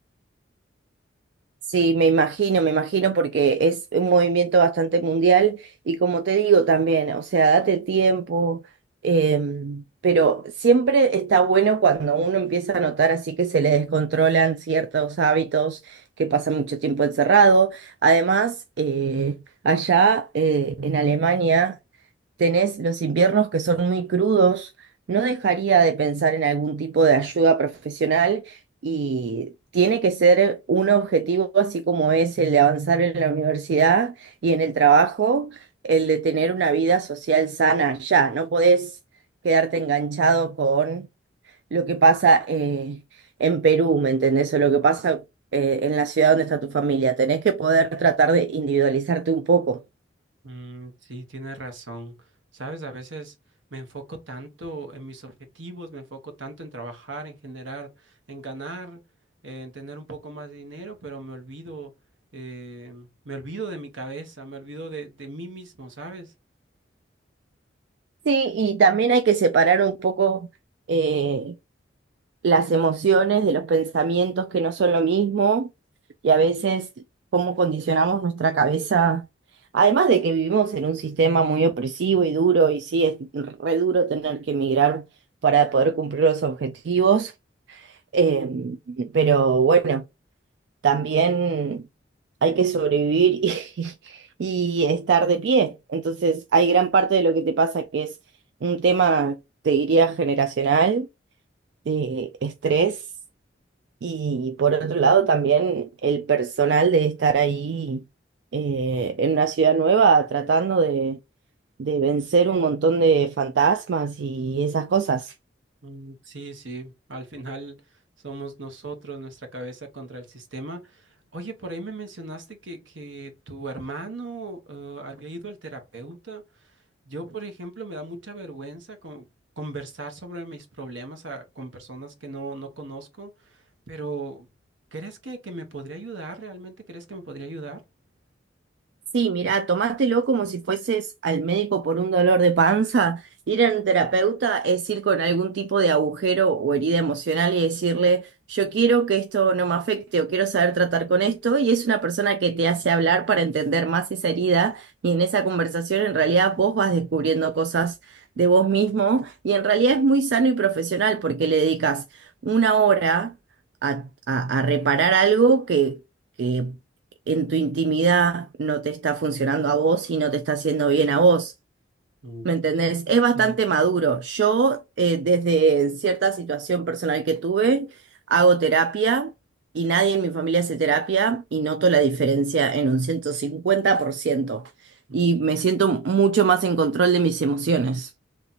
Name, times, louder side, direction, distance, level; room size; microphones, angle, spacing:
voice 1, 1.7-8.6 9.0-19.4 19.6-21.8 22.4-24.7 25.1-38.9 39.4-41.1 41.7-43.0 43.4-45.2 45.5-49.8 68.3-70.5 70.9-71.5 72.4-75.7 76.2-76.9 77.3-79.2 79.7-85.1 85.4-87.3 87.7-90.0 90.8-91.8 92.4-98.2 98.6-99.4 99.6-101.1 101.9-103.0 104.0-108.0 108.5-111.2 111.8-115.3 139.1-148.2 148.5-163.3 163.8-166.0 166.4-166.8 167.3-171.5 172.4-177.9 178.3-179.3 179.7-184.6 185.1-188.1, right 5 dB, 65° right, 0.4 m, -21 dB
voice 2, 50.4-52.2 52.5-53.3 53.7-59.0 59.4-61.9 62.3-66.3 115.8-117.8 118.2-126.7 127.1-129.3 129.6-134.5 134.9-137.8 172.2-172.5 173.3-173.6 185.1-185.2, right 2 dB, 85° right, 1.1 m, -37 dB
3.2 x 2.9 x 4.0 m
head